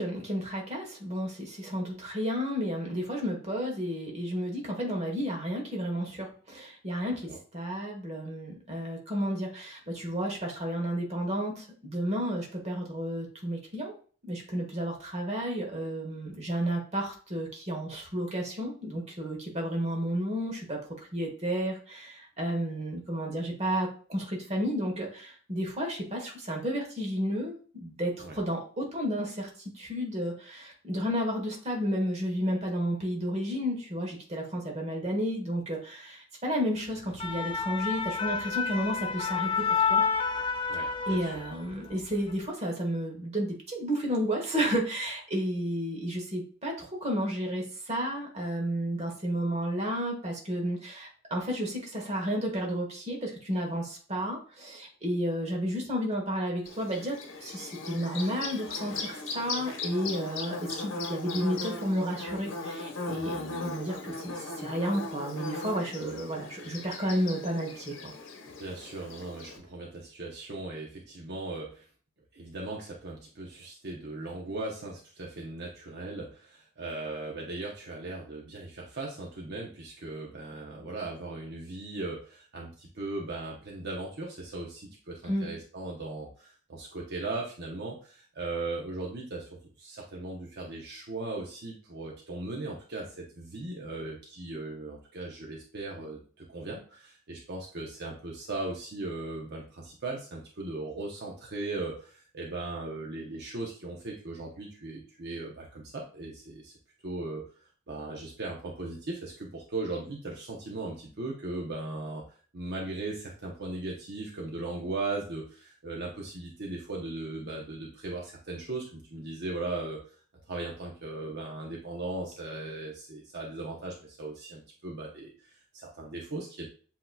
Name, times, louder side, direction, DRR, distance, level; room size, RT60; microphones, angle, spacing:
voice 1, 0.0-13.9 14.2-20.8 21.1-29.5 29.8-39.5 39.9-40.0 41.1-68.1 85.3-85.5, equal, 35° right, 1 dB, 1.2 m, -32 dB
sound 1, 36.9-41.7 42.1-42.3, left 6 dB, 25° left, 0.4 m, -29 dB
voice 2, 40.7-41.3 63.1-63.3 68.6-71.8 72.3-89.5 89.8-106.7 107.0-107.4 107.9-112.2 112.5-120.0 120.5-126.7, right 2 dB, 55° right, -2 dB, 0.8 m, -38 dB
Bird / Buzz, 56.7-69.6, left 3 dB, 65° left, 1.0 m, -38 dB
7.7 x 2.9 x 2.3 m, 0.41 s
head